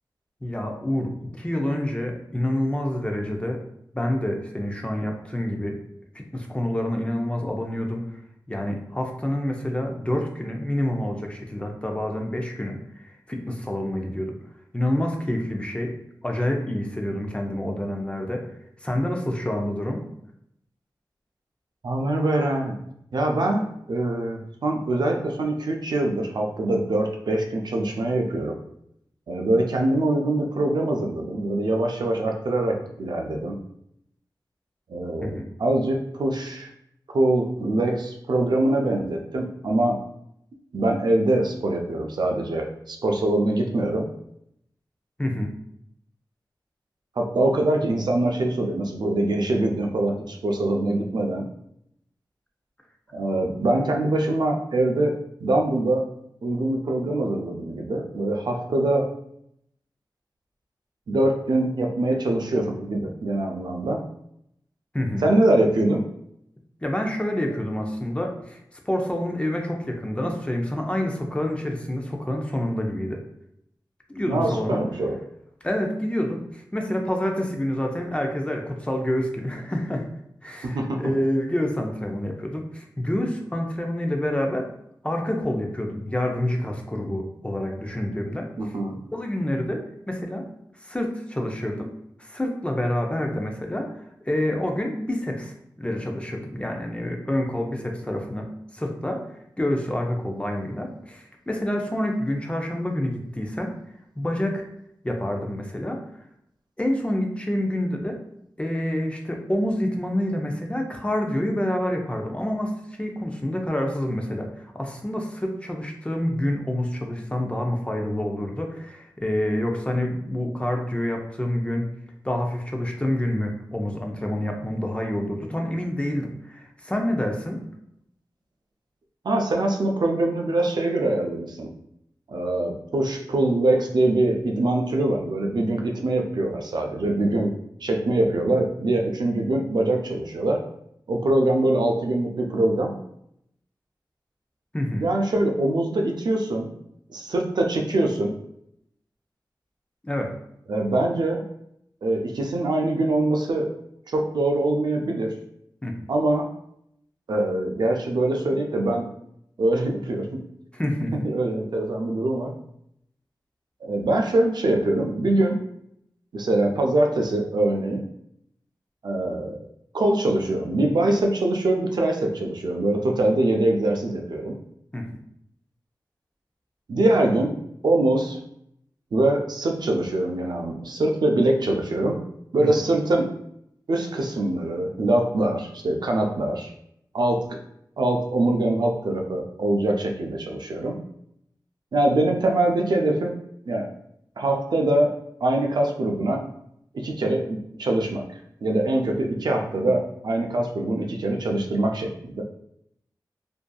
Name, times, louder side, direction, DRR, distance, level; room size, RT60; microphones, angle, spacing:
voice 1, 0.4-3.6 3.9-5.8 6.1-8.0 8.5-14.4 14.7-15.9 16.2-18.4 18.8-20.1 35.2-35.5 45.2-45.5 64.9-65.3 66.8-68.6 68.9-73.2 74.1-74.8 75.6-80.1 80.4-84.7 85.0-88.7 89.1-90.4 90.8-91.9 92.2-93.9 94.2-98.5 98.7-99.2 99.6-103.7 104.2-104.6 105.0-106.0 106.8-108.2 108.6-121.9 122.2-127.6 144.7-145.1 150.0-150.3 155.8-156.0 160.7-161.2 174.9-175.1 182.6-182.7, left 1 dB, 15° left, 2 dB, 0.4 m, -27 dB
voice 2, 21.8-22.8 23.1-28.6 29.3-33.6 34.9-36.7 37.1-40.0 40.7-44.1 47.2-51.4 53.1-56.1 56.4-59.1 61.1-64.0 65.2-66.0 74.3-75.2 80.6-81.0 88.6-89.0 129.2-131.7 132.3-137.5 137.8-140.6 141.1-142.9 145.0-146.7 147.1-148.3 150.7-151.4 152.0-153.7 154.1-155.3 156.1-156.5 157.3-159.1 159.6-160.4 161.2-162.5 163.8-165.6 166.3-168.0 169.0-169.6 169.9-174.5 176.9-177.5 177.8-178.4 179.1-182.2 182.5-183.3 183.9-186.7 187.1-187.5 188.0-191.0 191.9-193.4 193.7-193.9 194.4-195.1 195.4-196.4 196.9-198.2 198.6-202.4, right 1 dB, 70° right, 2 dB, 0.4 m, -23 dB
2.6 x 2.3 x 2.2 m, 0.74 s
wide cardioid pair, 55°, 8 cm